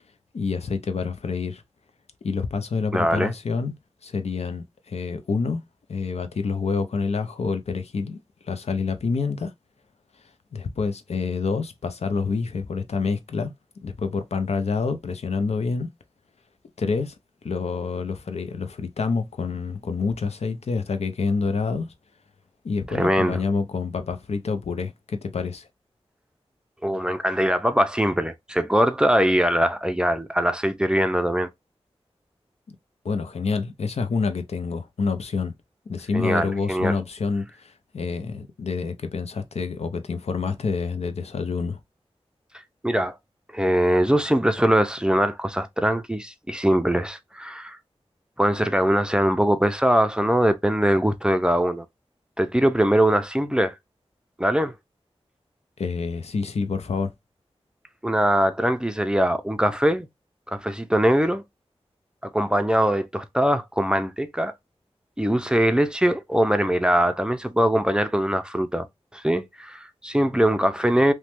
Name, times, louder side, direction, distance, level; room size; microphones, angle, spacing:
voice 1, 0.3-1.6 2.2-3.7 4.0-5.6 5.9-9.5 10.5-13.5 13.8-15.9 16.8-17.1 17.4-21.9 22.6-25.7 33.0-35.5 35.9-41.8 55.8-57.1, left 4 dB, 75° left, 0.5 m, -27 dB
voice 2, 2.9-3.3 22.9-23.4 26.8-31.5 36.1-37.0 42.8-43.2 43.5-47.8 48.4-51.9 52.4-53.7 54.4-54.7 58.0-60.1 60.6-61.4 62.2-64.5 65.2-68.9 69.1-71.1, equal, 10° right, 0.4 m, -22 dB
3.1 x 2.1 x 2.9 m
wide cardioid pair, 60°, 11 cm